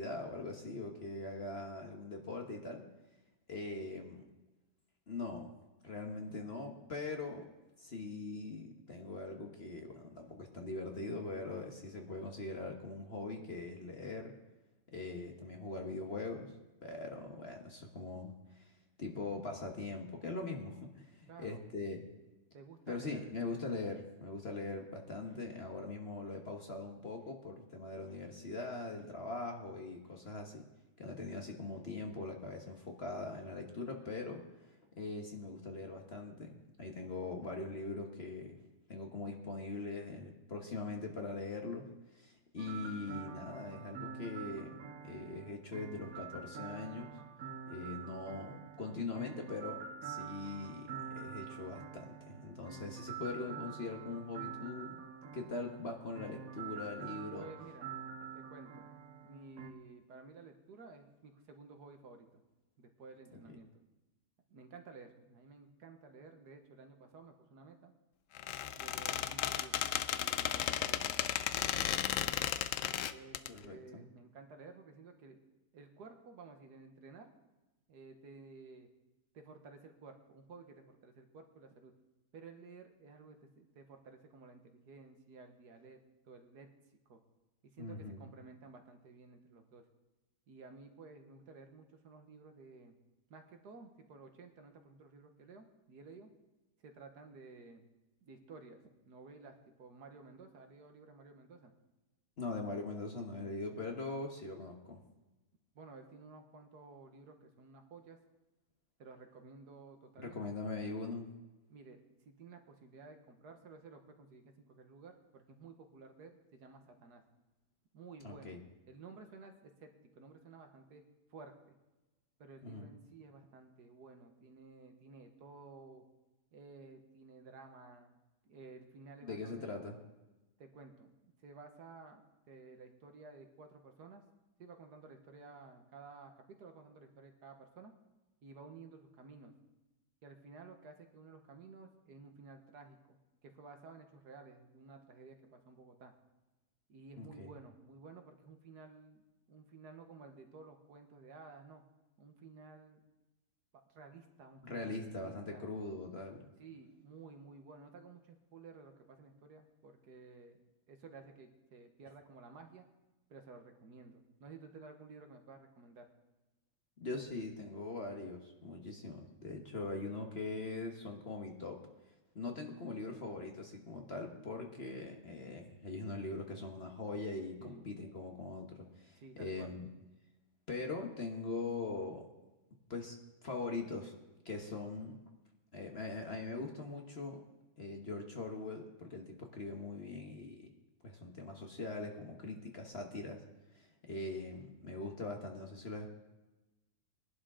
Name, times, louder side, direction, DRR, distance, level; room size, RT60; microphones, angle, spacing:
voice 1, 0.0-2.8 3.5-4.2 5.1-5.5 5.8-7.5 7.8-14.3 14.9-16.5 16.8-18.7 19.0-22.0 22.9-30.7 31.0-38.6 38.9-47.2 47.7-55.0 55.3-57.5 70.9-71.0 73.5-74.1 87.8-88.2 102.4-105.0 110.2-111.3 118.2-118.6 122.6-122.9 129.2-130.0 147.2-147.5 154.6-156.4 167.0-171.8 172.3-179.9 180.7-182.3 182.9-183.2 183.4-184.2 184.4-185.2 185.7-187.4 187.8-190.7 191.0-193.4 193.7-196.1, left 3 dB, 40° left, 2 dB, 1.3 m, -42 dB
voice 2, 21.3-21.7 22.5-23.3 57.3-57.9 58.3-58.9 59.2-62.4 62.8-63.8 64.5-67.9 68.8-69.9 70.1-71.0 71.5-72.3 73.1-75.4 75.7-77.3 77.9-78.9 79.3-81.9 82.3-86.7 87.1-87.2 87.6-89.9 90.5-93.0 93.3-96.3 96.8-97.8 98.2-101.7 105.7-108.2 109.0-110.6 111.7-117.2 117.9-118.6 118.9-121.8 122.4-126.0 126.5-128.2 128.4-129.6 130.6-134.2 134.6-137.9 138.4-139.5 140.2-146.1 146.9-149.2 149.5-151.8 152.2-153.0 153.9-155.6 156.6-160.6 160.9-162.8 163.3-166.1 177.6-177.9 179.2-179.7, right 4 dB, 75° right, 5 dB, 1.8 m, -54 dB
sound 1, 42.6-59.7, right 6 dB, 60° right, 1.4 m, -47 dB
Squeak, 68.3-73.5, left 11 dB, 70° left, 0.8 m, -34 dB
20.0 x 11.5 x 3.8 m, 1.1 s
omnidirectional pair, 1.7 m